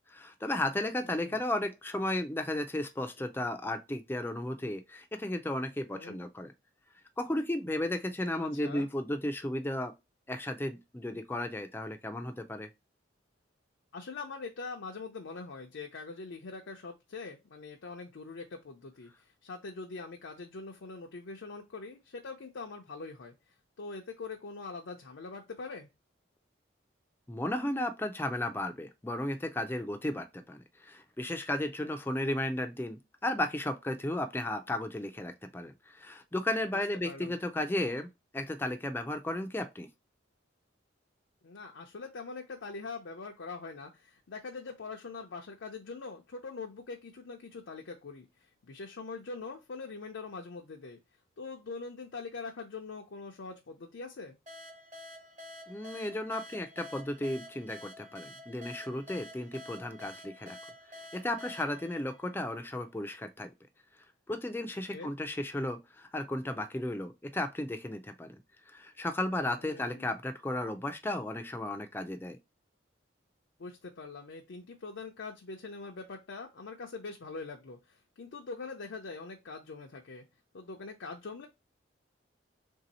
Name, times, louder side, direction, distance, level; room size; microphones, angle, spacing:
voice 1, 0.1-6.5 7.2-9.9 10.3-12.7 27.3-39.9 55.7-60.6 60.9-63.5 64.3-68.4 68.7-72.4, left 1 dB, 10° left, 0.4 m, -34 dB
voice 2, 1.0-1.4 5.9-6.2 8.4-8.9 13.9-19.1 19.4-23.3 23.8-25.9 37.0-37.3 41.4-48.3 48.6-51.0 51.4-54.4 64.9-65.1 69.6-70.0 73.6-80.3 80.5-81.5, left 4 dB, 80° left, 0.6 m, -43 dB
sound 1, 54.5-62.9, left 1 dB, 40° right, 1.1 m, -49 dB
3.4 x 2.7 x 4.0 m
head